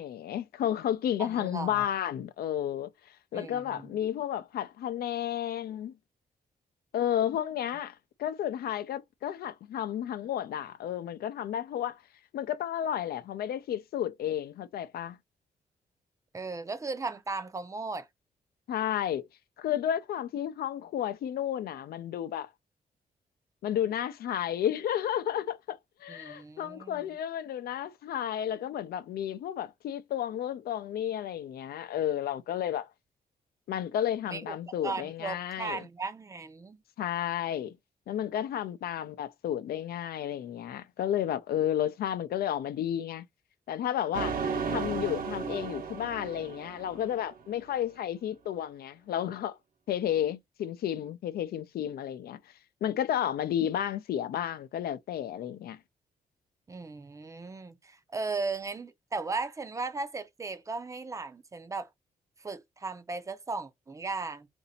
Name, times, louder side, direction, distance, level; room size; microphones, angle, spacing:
voice 1, 0.0-2.9 3.3-5.9 6.9-12.0 12.3-15.2 18.7-19.3 19.6-22.5 23.6-32.9 33.7-35.8 37.0-37.7 38.1-43.2 43.7-44.4 44.7-49.6 49.9-52.4 52.8-55.8, left 10 dB, 85° left, 0.5 m, -32 dB
voice 2, 1.2-1.8 3.3-3.9 16.3-18.1 26.1-27.1 34.3-34.6 34.8-36.8 56.7-61.9 62.4-64.5, right 3 dB, 20° right, 0.5 m, -36 dB
sound 1, 44.1-47.6, right 5 dB, 70° right, 0.9 m, -34 dB
4.0 x 2.6 x 4.1 m
wide cardioid pair, 170°, 15 cm